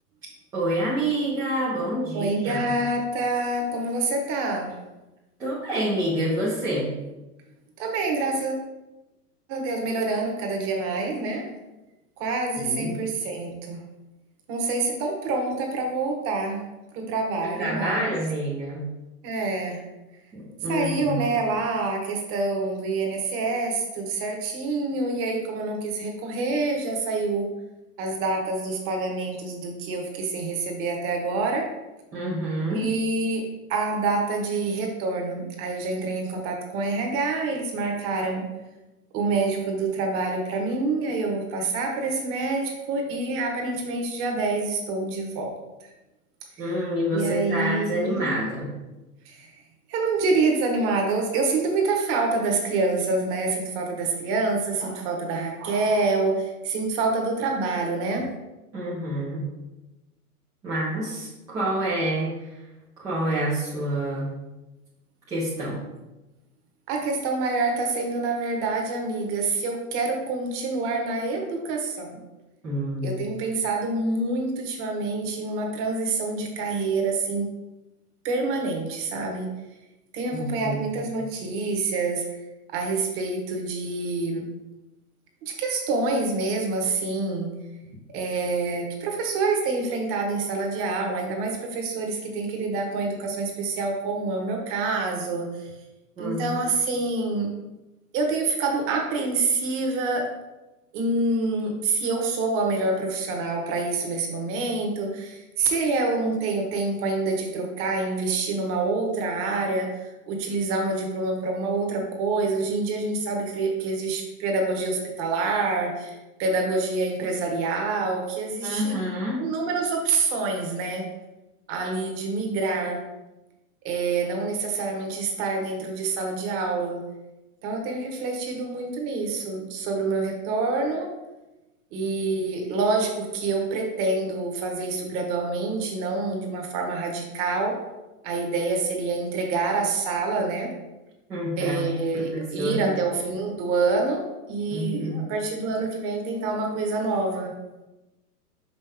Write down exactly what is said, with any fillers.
Oi, amiga, bom Oi, dia. gata, como você tá? Tô bem, amiga, e você? Tô bem, graças a Deus, melhorando cada dia mais, né? Quase cem Sim. por cento. Não sei se tão pronta pra voltar pro Pro trabalho, trabalho, mas amiga? é, saiu, Uhum. né, lá a questão do I N S S, tudo certinho, e aí como eu não quis recorrer, já saiu as datas dos pagamentos do que eu fiquei sem receber até agora. Uhum. E a data de retorno. Aí eu já entrei em contato com o R H, eles marcaram o médico do trabalho para mim, aí eu vou passar por esse médico e aparentemente dia dez estou de volta. Hum, e E você tá aí, desanimada? eu não diria desanimada, eu, eu sinto muita falta das crianças, né? Sinto falta das crianças, sinto falta da Raquel, sinto falta do trabalho, né? Uhum. Mas qual é qual é a sua questão? A questão maior está sendo, na verdade, amiga, se eu quero continuar na educação. Eu Hum. tenho pensado muito ultimamente em uma transição de carreira, assim, permanente, sabe? Tenho acompanhado Uhum. muitas notícias a respeito de, de questões mesmo, assim, é, que professores têm enfrentado em sala de aula, ainda mais professores que têm que lidar com a educação especial, como é o meu caso. Então, Uhum. assim, eu tenho ficado apreensiva em se eu sou a melhor profissional para isso nesse momento, se eu não tenho tempo ainda de trocar e investir numa outra área, utilizar meu diploma para uma outra coisa. Hoje em dia a gente sabe que, que existe pedagogia hospitalar, pedagogia empresarial, que existe Uhum. inúmeras opções, né, ali de migrar, é, não necessariamente estar dentro de sala de aula. Então eu tenho refletido muito nisso, sobre o meu retorno, e lógico que eu pretendo fazer isso gradualmente, não de uma forma radical. A ideia seria entregar a sala, né? Hum, para É, ir professora. até o fim do ano e a Uhum. partir do ano que vem tentar uma coisa nova.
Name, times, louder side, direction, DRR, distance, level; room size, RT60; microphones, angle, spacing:
voice 1, 0.5-2.8 5.4-7.0 12.6-13.0 17.4-18.9 20.3-21.2 32.1-32.8 46.6-48.7 58.7-59.4 60.6-62.6 63.0-64.3 65.3-65.8 72.6-73.3 80.3-81.1 96.2-96.5 118.6-119.4 141.3-143.1 144.7-145.3, right 1 dB, 5° right, -9 dB, 0.4 m, -28 dB
voice 2, 2.1-4.8 7.8-8.6 9.5-11.5 12.2-13.8 14.5-16.6 16.9-18.1 19.2-19.8 20.7-27.5 28.0-31.7 32.7-38.5 39.1-45.5 45.8-45.9 47.1-48.3 49.2-49.5 49.9-58.2 66.9-72.2 73.0-77.5 78.2-79.5 80.1-82.3 82.7-84.5 85.4-87.5 88.1-95.6 96.2-97.5 98.1-100.3 100.9-119.0 119.4-121.0 121.7-123.0 123.8-127.0 127.6-131.1 131.9-137.8 138.2-140.7 141.6-147.5, right 3 dB, 30° right, 2 dB, 1.1 m, -27 dB
5.4 x 5.3 x 3.5 m, 1.0 s
hypercardioid pair, 140°, 47 cm